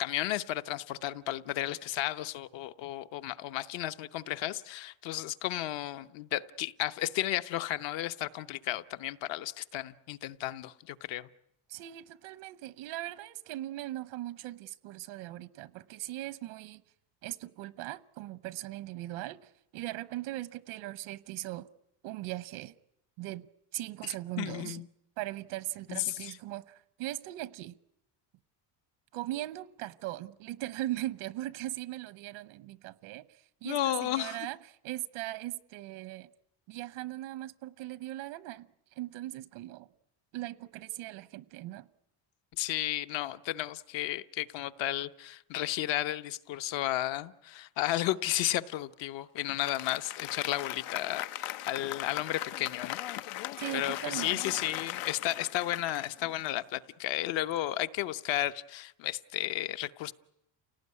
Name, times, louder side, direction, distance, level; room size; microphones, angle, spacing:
voice 1, 0.0-11.3 24.0-24.9 25.9-26.4 33.6-34.4 42.6-53.0 53.5-60.1, left 14 dB, 65° left, 1.0 m, -33 dB
voice 2, 11.7-16.8 17.2-21.7 22.0-22.7 23.2-23.5 23.7-24.8 25.2-27.7 29.1-34.6 34.8-36.3 36.7-39.9 40.3-41.9 53.6-54.6, right 16 dB, 85° right, 1.0 m, -39 dB
Applause, 49.4-57.0, left 14 dB, 90° left, 1.0 m, -39 dB
29.0 x 18.0 x 9.6 m
cardioid pair, 175°, 48 cm